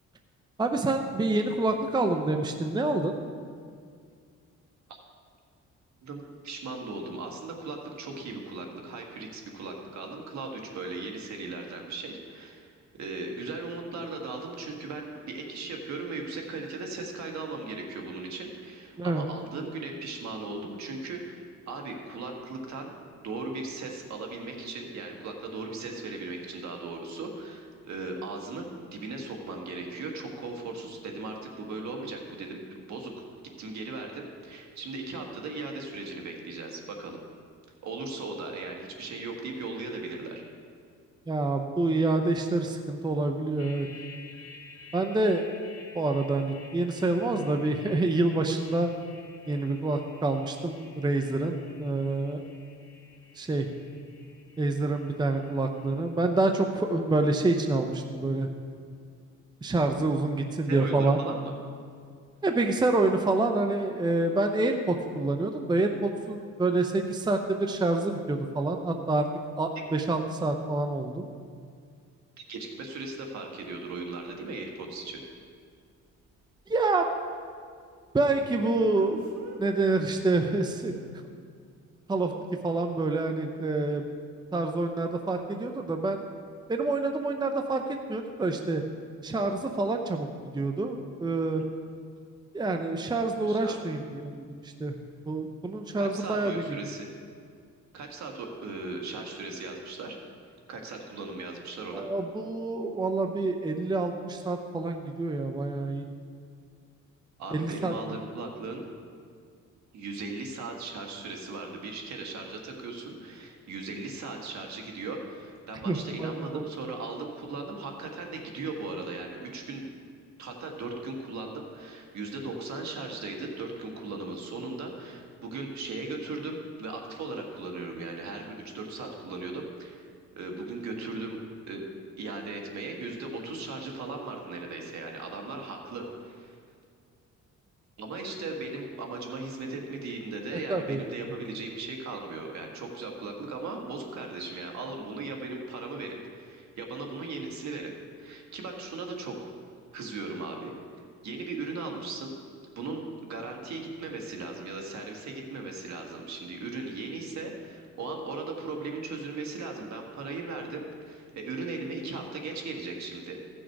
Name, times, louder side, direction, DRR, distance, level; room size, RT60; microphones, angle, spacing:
voice 1, 0.6-3.2 19.0-19.2 41.3-43.9 44.9-45.5 45.9-48.9 49.5-52.4 53.3-53.7 54.6-58.5 59.6-61.2 62.4-69.3 69.6-71.2 76.7-77.1 78.1-79.2 79.6-80.9 82.1-82.3 82.6-84.1 84.5-86.2 86.7-88.8 89.2-90.3 90.5-91.6 92.5-95.0 95.3-96.9 101.9-106.1 107.5-107.9 115.9-116.7 140.5-141.0, right 2 dB, 15° right, 5 dB, 0.6 m, -27 dB
voice 2, 6.0-22.9 23.2-33.3 33.6-37.2 37.8-40.4 60.7-61.4 69.8-69.9 72.5-75.2 93.4-93.8 96.0-97.1 97.9-100.2 100.7-102.1 107.4-108.8 109.9-119.8 120.4-130.1 130.3-131.4 131.7-131.8 132.2-136.6 138.0-149.5 149.9-150.7 151.2-152.3 152.7-163.4, right 3 dB, 65° right, 1 dB, 1.7 m, -38 dB
sound 1, 43.6-56.1, left 4 dB, 50° left, 2.2 m, -52 dB
Speech, 73.6-73.7 78.9-79.6 80.8-81.1, right 3 dB, 85° right, 2.4 m, -42 dB
15.5 x 6.3 x 4.7 m, 2.2 s
cardioid pair, 90°, 30 cm